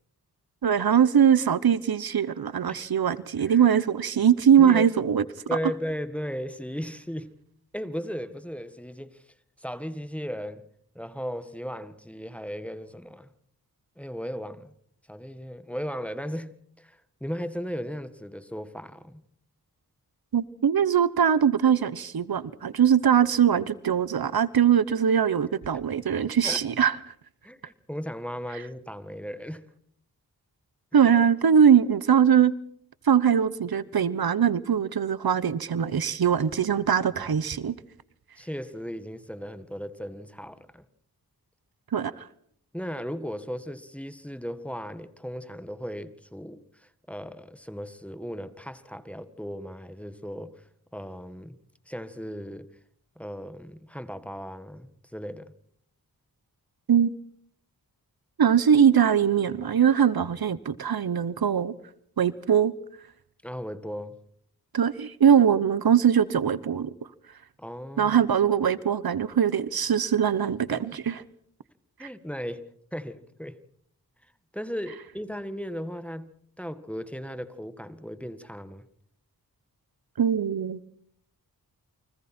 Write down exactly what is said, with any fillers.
对，好像是扫地机器人嘛，然后洗碗机，另外什么洗衣机吗？还是什么？我也不知对道。对对，洗衣机，哎，不是不是洗衣机，扫地机器人，然后洗碗机，还有一个是什么啊？哎，我也忘了，扫地机器人我也忘了，但是你们还真的有这样子的说法哦。嗯应该是说大家都不太想洗碗吧，就是大家吃完就丢着啊，啊丢着就是要有一个倒霉的人去洗啊。通常妈妈就是倒霉的人。对啊，但是你你知道，就是放太多次你就会被骂，那你不如就是花点钱买个洗碗机，这样大家都开心。确实已经省了很多的争吵了。对啊，那如果说是西式的话，你通常都会煮呃什么食物呢？pasta 比较多吗？还是说嗯、像是嗯、汉堡包啊之类的？嗯，好像是意大利面吧，因为汉堡好像也不太能够微波。然后微波对，因为我们公司就只有微波炉嘛，然后哦，汉堡如果微波，感觉会有点湿湿烂烂的感觉。那也那也对。但是意大利面的话，它到隔天它的口感不会变差吗？嗯，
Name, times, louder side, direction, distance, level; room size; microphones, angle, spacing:
voice 1, 0.6-5.2 20.3-27.0 30.9-32.5 33.1-37.8 41.9-42.3 56.9-57.2 58.4-61.8 62.2-62.7 64.7-66.9 68.0-71.2 72.0-72.1 80.2-80.9, right 8 dB, 75° right, 1.0 m, -21 dB
voice 2, 4.6-4.9 5.5-7.3 7.7-9.2 9.6-10.6 10.9-13.3 14.0-14.7 15.1-19.2 26.4-26.6 27.4-29.7 37.0-37.1 38.4-40.8 42.7-50.6 50.9-51.6 51.9-52.7 53.1-55.5 63.4-64.2 67.6-68.2 70.7-70.8 72.0-73.6 74.5-78.8, equal, 5° left, 1.6 m, -36 dB
29.5 x 24.5 x 4.4 m
wide cardioid pair, 70°, 37 cm